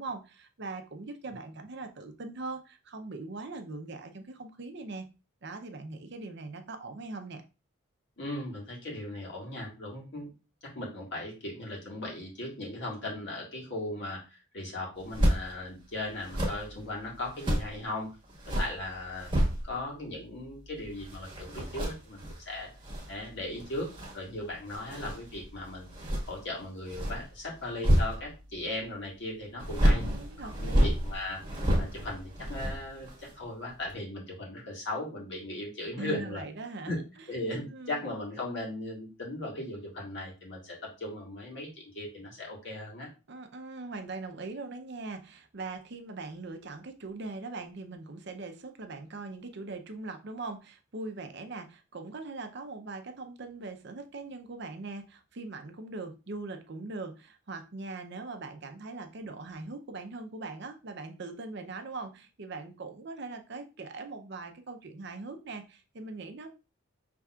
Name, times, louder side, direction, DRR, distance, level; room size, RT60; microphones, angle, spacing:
voice 1, 0.0-5.1 5.4-7.4 30.0-30.8 36.0-37.3 37.7-38.1 43.3-66.5, right 3 dB, 55° right, 6 dB, 0.6 m, -41 dB
voice 2, 8.2-10.3 10.6-18.1 18.4-19.3 19.6-22.7 23.1-25.9 26.2-30.0 30.4-31.4 31.8-36.5 36.9-37.0 37.3-43.1, left 1 dB, 55° left, -2 dB, 1.8 m, -38 dB
sound 1, 15.0-15.4 16.2-17.8 18.2-20.0 20.3-28.6 29.6-33.5 33.8-33.9, equal, 20° right, 1.5 m, -30 dB
5.9 x 3.4 x 2.4 m, 0.30 s
head